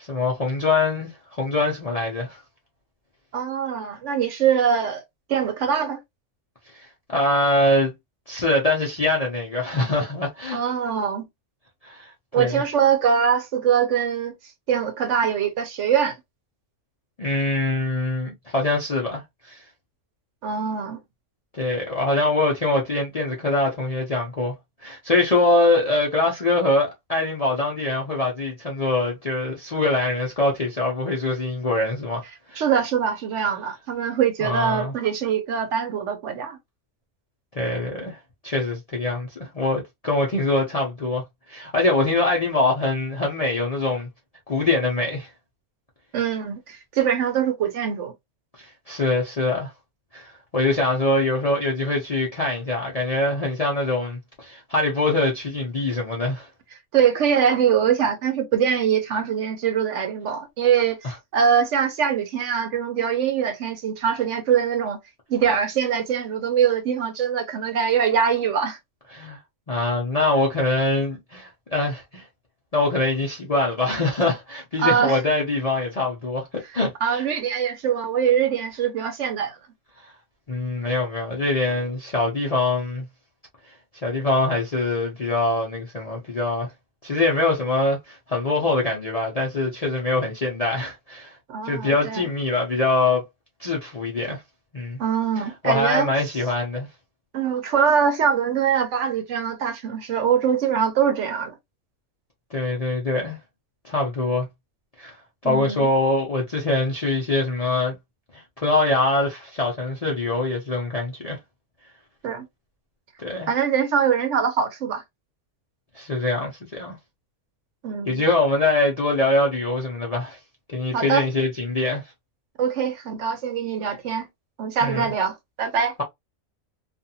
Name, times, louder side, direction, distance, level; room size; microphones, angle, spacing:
voice 1, 0.0-2.4 6.7-7.9 8.3-10.6 11.8-12.6 17.2-19.6 21.5-24.5 24.8-32.2 32.5-32.6 34.4-34.9 37.5-38.2 38.4-41.2 41.5-44.1 44.5-45.3 48.6-49.7 50.1-56.5 61.0-61.1 69.1-69.4 69.7-72.2 72.7-76.5 76.7-77.2 80.5-83.1 84.0-86.7 87.0-91.3 91.6-93.2 93.6-94.4 94.7-95.0 95.6-96.9 102.5-103.4 103.8-104.5 105.0-105.1 105.4-108.0 108.3-111.4 113.2-113.5 115.9-117.0 118.1-120.4 120.7-122.0 124.8-125.1, left 2 dB, 40° left, 0.5 m, -23 dB
voice 2, 3.3-5.0 5.3-6.0 10.5-11.2 12.3-14.3 14.7-16.2 20.4-21.0 32.6-36.6 46.1-48.1 56.9-65.0 65.3-68.8 74.8-75.2 76.6-79.6 91.5-92.3 95.0-96.1 97.3-101.5 105.4-105.9 112.2-112.5 113.5-115.0 117.8-118.2 120.9-121.2 122.6-124.3 124.6-125.9, right 7 dB, 65° right, 0.9 m, -23 dB
2.5 x 2.5 x 2.7 m
omnidirectional pair, 1.4 m